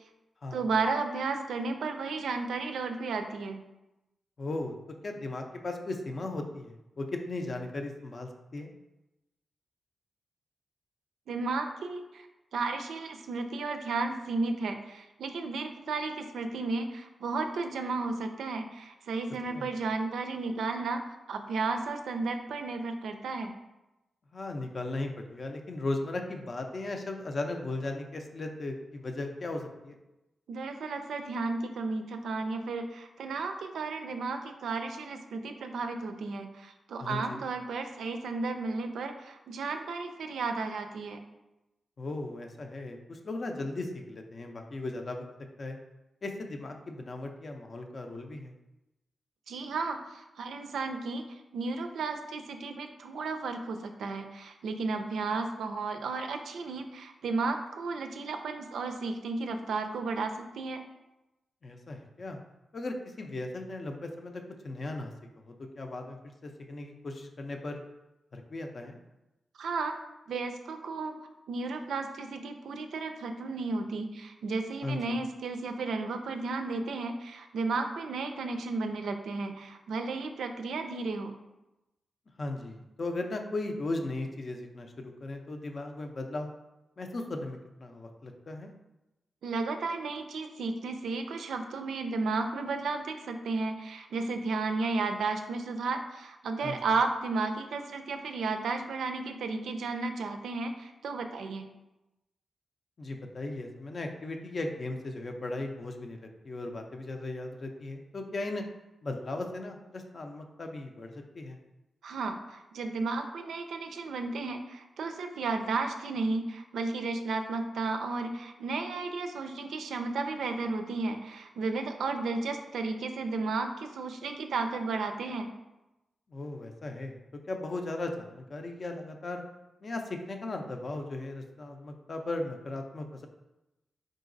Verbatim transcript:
हाँ। दोबारा अभ्यास करने पर वही जानकारी लौट भी आती है। ओह! तो क्या दिमाग के पास कोई सीमा होती है? वो कितनी जानकारी सँभाल सकती है? दिमाग की कार्यशील स्मृति और ध्यान सीमित है, लेकिन दीर्घकालिक स्मृति में बहुत कुछ जमा हो सकता है। सही सच समय में? पर जानकारी निकालना अभ्यास और संदर्भ पर निर्भर करता है। हाँ, निकालना ही पड़ेगा। लेकिन रोज़मर्रा की बातें या शब्द अचानक भूल जाने की असलियत की वजह क्या हो सकती है? दरअसल अक्सर ध्यान की कमी, थकान या फिर तनाव के कारण दिमाग की कार्यशील स्मृति प्रभावित होती है। तो हाँ जी। आमतौर पर सही संदर्भ मिलने पर जानकारी फिर याद आ जाती है। ओह! ऐसा है। कुछ लोग ना जल्दी सीख लेते हैं, बाकी को ज़्यादा वक़्त लगता है। क्या इससे दिमाग की बनावट या माहौल का रोल भी है? जी हाँ, हर इंसान की न्यूरोप्लास्टिसिटी में थोड़ा फर्क हो सकता है, लेकिन अभ्यास, माहौल और अच्छी नींद दिमाग को लचीलापन और सीखने की रफ्तार को बढ़ा सकती है। ऐसा है क्या? तो अगर किसी वयस्क ने लंबे समय तक कुछ नया ना सीखा हो, तो क्या बाद में फिर से सीखने की कोशिश करने पर फ़र्क भी आता है? हाँ, वयस्कों को न्यूरोप्लास्टिसिटी पूरी तरह खत्म नहीं होती। जैसे ही हाँ वे जी। नए स्किल्स या फिर अनुभव पर ध्यान देते हैं, दिमाग में नए कनेक्शन बनने लगते हैं, भले ही प्रक्रिया धीरे हो। हाँ जी। तो अगर ना कोई रोज़ नई चीज़ें सीखना शुरू करे, तो दिमाग में बदलाव महसूस होने में कितना वक़्त लगता है? लगातार नई चीज सीखने से कुछ हफ्तों में दिमाग में बदलाव दिख सकते हैं, जैसे ध्यान या याददाश्त में सुधार। हाँ अगर जी। आप दिमागी कसरत या फिर याददाश्त बढ़ाने के तरीके जानना चाहते हैं, तो बताइए। जी बताइए, ऐसे में ना एक्टिविटी या गेम से जो है पढ़ाई बोझ भी नहीं लगती और बातें भी ज़्यादा याद रहती है। तो क्या इन बदलावों से ना रचनात्मकता भी बढ़ सकती है? हाँ, जब दिमाग में नए कनेक्शन बनते हैं, तो सिर्फ याददाश्त ही नहीं, बल्कि रचनात्मकता और नए आइडिया सोचने की क्षमता भी बेहतर होती है। विविध और दिलचस्प तरीके से दिमाग की सोचने की ताकत बढ़ाते हैं। ओह! ऐसा है। तो क्या बहुत ज़्यादा जानकारी या लगातार नया सीखने का ना दबाव जो है रचनात्मकता पर नकारात्मक असर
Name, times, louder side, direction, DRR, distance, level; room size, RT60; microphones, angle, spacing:
voice 1, 0.5-3.6 11.3-12.3 12.5-21.0 21.3-23.5 30.5-41.2 49.5-60.8 69.6-70.0 70.3-71.2 71.5-81.4 89.4-101.7 112.0-125.5, right 3 dB, 85° right, 6 dB, 0.4 m, -33 dB
voice 2, 4.4-4.8 5.0-8.7 19.5-19.7 24.3-30.0 37.0-37.4 42.0-45.3 45.6-45.8 46.2-48.5 61.6-62.4 62.7-67.8 68.3-69.0 74.8-75.2 82.4-86.5 87.0-88.7 96.6-96.8 103.0-108.6 109.0-111.6 126.3-127.2 127.5-129.4 129.8-133.3, left 2 dB, 50° left, 4 dB, 0.5 m, -37 dB
3.9 x 3.8 x 2.6 m, 0.97 s
cardioid pair, 65°, 0 cm